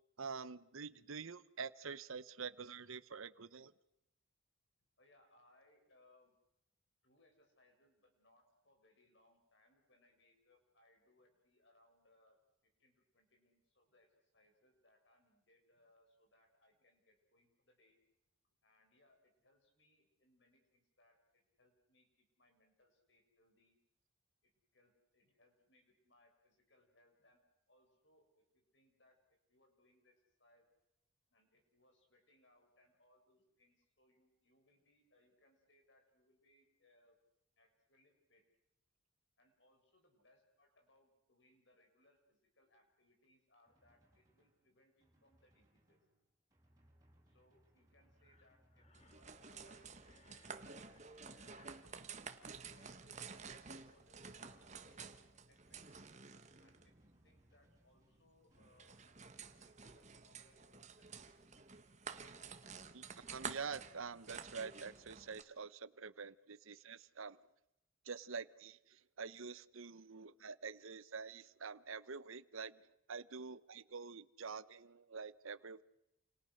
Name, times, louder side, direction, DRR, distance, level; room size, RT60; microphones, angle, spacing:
voice 1, 0.2-3.7 62.9-67.4 68.0-72.8 73.1-75.8, right 5 dB, 85° right, 16 dB, 0.9 m, -47 dB
voice 2, 5.0-6.4 7.0-18.0 18.6-23.8 24.4-29.2 29.5-30.7 31.3-37.2 37.6-38.4 39.4-46.0 47.3-53.5 53.9-54.7 55.5-56.1 56.6-59.0 59.4-61.5, left 1 dB, 60° left, 4 dB, 7.0 m, -72 dB
Drum, 43.6-60.0, equal, 15° right, 6.4 m, -73 dB
Breathing, 48.2-51.9, left 4 dB, 30° left, 2.0 m, -70 dB
sound 1, 48.9-65.4, right 5 dB, 35° right, 1.6 m, -52 dB
29.5 x 29.0 x 6.5 m, 0.88 s
head